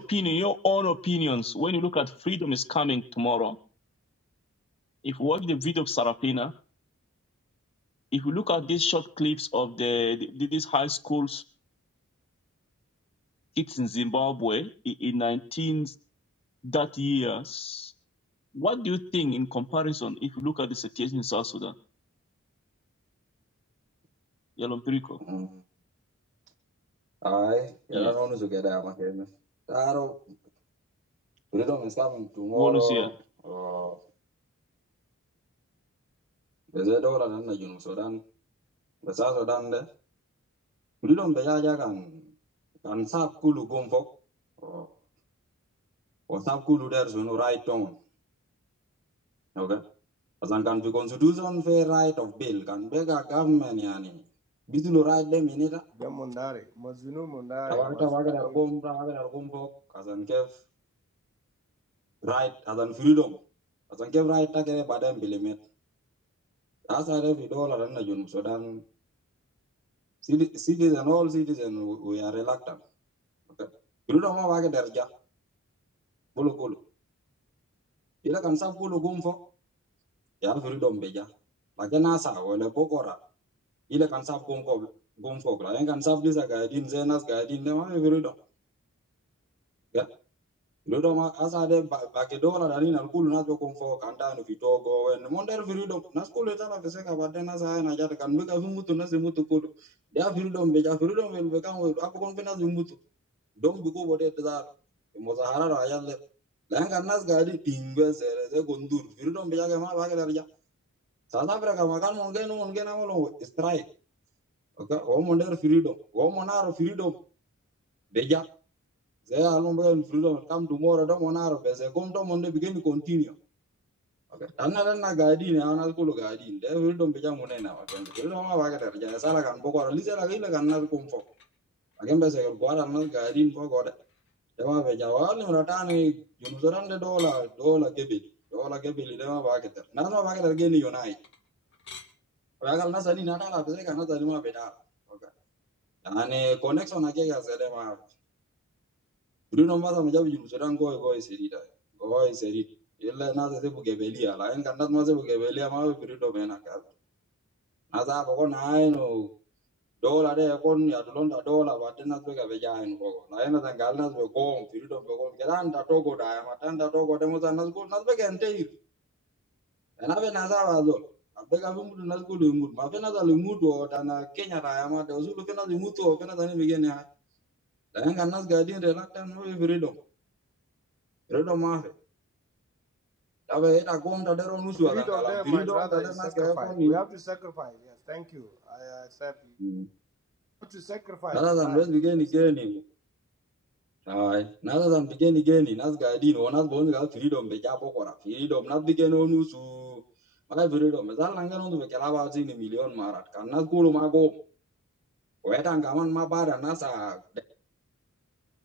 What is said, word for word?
opinion, your own opinions, when you look at Freedom is Coming tomorrow, if you watch the video of Sarafina, if you look at these short clips of the, the these high schools kids in Zimbabwe in nineteen that years, what do you think in comparison if you look at the situation in South Sudan? Yellow Perico. Mm. Aye, yeah, I don't know to get out of here. I don't. Freedom is Coming tomorrow. Uh, there's a dollar in the Union Sudan. The South Sudan there. Freedom the Yaja can can sap Kulu Gumfok or or sap Kulu there's no right tone. Okay. As an can be constitution fair right of bill can beg a government yani. Bisu right them in it. Jamondari, Mazino Mondari. Avata Vaga Gumba, Vaga Gumfok, as an Kev right as an freedom. As an Kev right take but then billimet. As I have it all around the Union Sudan. Citizens, all citizens, we are reluctant. Okay. You don't know what there's just. Bulu Kulu. You can sub Kulu Gumfo. You have freedom beja. Like an asa or a pokora. You can sub Gumfo. Gumfo. You can sub this a guiding, Zenas guiding them. I have freedom. Yeah. You don't know as I have back a dollar and in a cool not to Gumfo, Cantan if you talk go and wonder freedom. Not school is all of a second, but then as I and I can make a mutu Nasimutu Kulu. They have freedom, beja freedom will become with upper confidence in Mutu. Don't go over there to that. It was a Harara. Langanas guided Invest, they go do freedom Biagama Vagaria. South Africa, Magan, Gano, Ganamo, strike. Okay, Woman freedom, Woman are freedom. Beja. They are no freedom. Come tomorrow, don't want out of as a come to Monday begin to continue. Okay, another guiding, another cool guiding. They freedom Bijamunena. Freedom of Vagaria, Salagan, Boko, Lisa, another comfort. Again, as a another guiding for God. Dema Vejawal, Ratani, you surrender dollar, dollar Gabil, dollar Gabil, Dema Vagater. None of Vagater again unite. Ragal Nasani Natala, another Lima Beta. Okay. And a connection again as a Dema. Bruno Mother Majabu, Sudan go, go is it. Go is it. You'll learn another Gabelia, and cannot Mazabu Gabelia, my Bruno Benaka. As I have one eye, no. Dollar there, one ya dollar dollar, but then not a vagina. Lion and Galnas will go, freedom will go, Galanta Togo, Diamata Togo, Demos and Nazgul, not begin to you. And I've been Nazar, I beg a woman to Nazgul Limut, Mavena Limuto, and a Kenya Diama, the Zulukana Limuto, Canada beginning. Then Ganas guiding reluctant freedom. Freedom Market. We have to sacrifice. Yes, thank you. I accept you. Mm. To sacrifice. Rather than just begin again. Aye. Rather than begin again, as guiding, one has born to freedom, the Japokora. Freedom, not begin on Usu. My freedom is all Langan on the Calabas in a million marat. Cannot go to my go. Wet and Gaman Mabara Nasa.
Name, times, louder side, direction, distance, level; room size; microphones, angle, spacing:
voice 1, 0.0-3.6 5.0-6.5 8.1-11.4 13.6-15.9 16.6-17.9 18.5-21.7 24.6-25.2 27.9-28.1 32.5-33.1, left 2 dB, 25° left, 1.1 m, -28 dB
voice 2, 25.3-25.6 27.2-29.3 29.7-30.1 31.5-33.1 33.4-34.0 36.7-38.2 39.0-39.9 41.0-42.2 42.8-44.0 44.6-44.9 46.3-47.9 49.5-49.8 50.4-54.2 54.7-55.8 57.7-60.5 62.2-63.4 64.0-65.6 66.9-68.8 70.3-72.8 73.6-73.7 74.1-75.1 76.4-76.8 78.2-79.4 80.4-81.3 81.8-83.2 83.9-84.9 85.2-88.3 89.9-90.1 90.9-99.7 100.1-103.0 103.6-104.6 105.1-106.2 106.7-110.4 111.3-113.8 114.8-117.1 118.1-118.5 119.3-123.3 124.6-131.2 132.0-133.9 134.6-138.2 138.5-139.6 139.9-141.1 142.6-144.7 146.0-148.0 149.5-151.7 152.0-152.6 153.0-156.8 157.9-159.3 160.0-168.7 170.0-171.0 171.4-177.0 177.9-179.9 181.3-181.9 183.5-187.0 189.6-189.9 191.3-192.8 194.1-200.0 200.5-204.3 205.4-207.4, right 2 dB, 35° right, 1.4 m, -26 dB
voice 3, 56.0-58.6 184.8-189.5 190.6-191.8, right 2 dB, 15° right, 1.0 m, -36 dB
sound 1, 127.4-128.3 128.7-131.5 131.9-132.0 132.3-132.4 132.6-133.5 134.1-134.3 135.9-136.1 136.5-136.6 137.2-137.4 140.6-140.7 141.2-141.5 141.7-142.1 143.3-143.4, left 5 dB, 55° left, 2.6 m, -47 dB
24.5 x 8.5 x 6.7 m
head